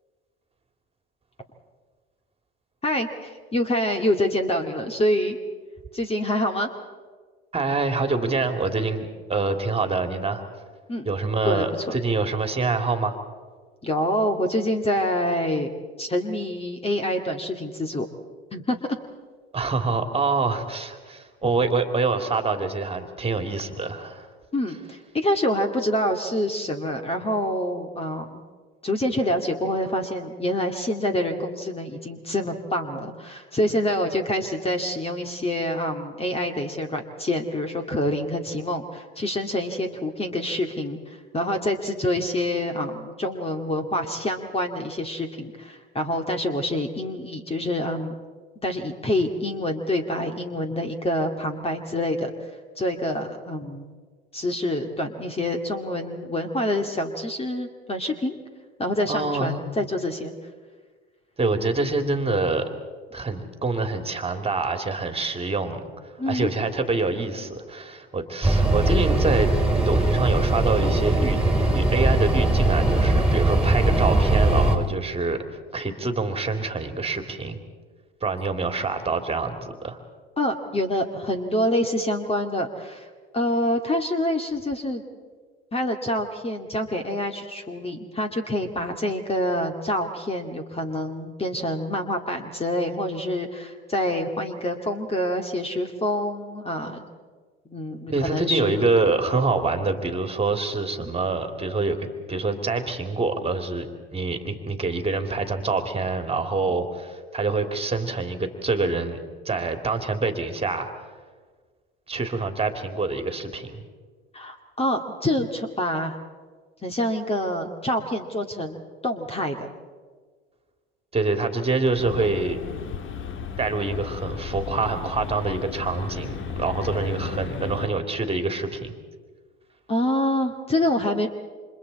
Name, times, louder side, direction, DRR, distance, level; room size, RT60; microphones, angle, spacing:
voice 1, 2.8-5.4 5.9-6.7 10.9-11.1 11.4-11.7 13.8-15.7 16.0-18.1 18.5-19.0 24.5-28.4 28.8-48.2 48.6-53.9 54.3-58.3 58.8-60.3 66.2-66.5 80.4-83.1 83.3-85.0 85.7-97.1 97.7-98.8 114.3-116.2 116.8-119.7 129.9-131.3, left 1 dB, 20° left, 5 dB, 2.2 m, -26 dB
voice 2, 7.5-10.4 11.0-13.2 19.5-24.3 59.1-59.7 61.4-62.7 63.1-69.5 69.9-71.4 71.7-77.6 78.2-80.0 98.1-111.0 112.1-113.8 121.1-122.6 123.6-128.9, right 3 dB, 20° right, 6 dB, 2.9 m, -26 dB
sound 1, 68.4-74.8, right 2 dB, 5° right, 4.1 m, -20 dB
snowmobile pass by quick semidistant, 122.0-127.9, left 6 dB, 40° left, 1.6 m, -34 dB
30.0 x 27.0 x 4.3 m, 1.5 s
hypercardioid pair, 80°, 31 cm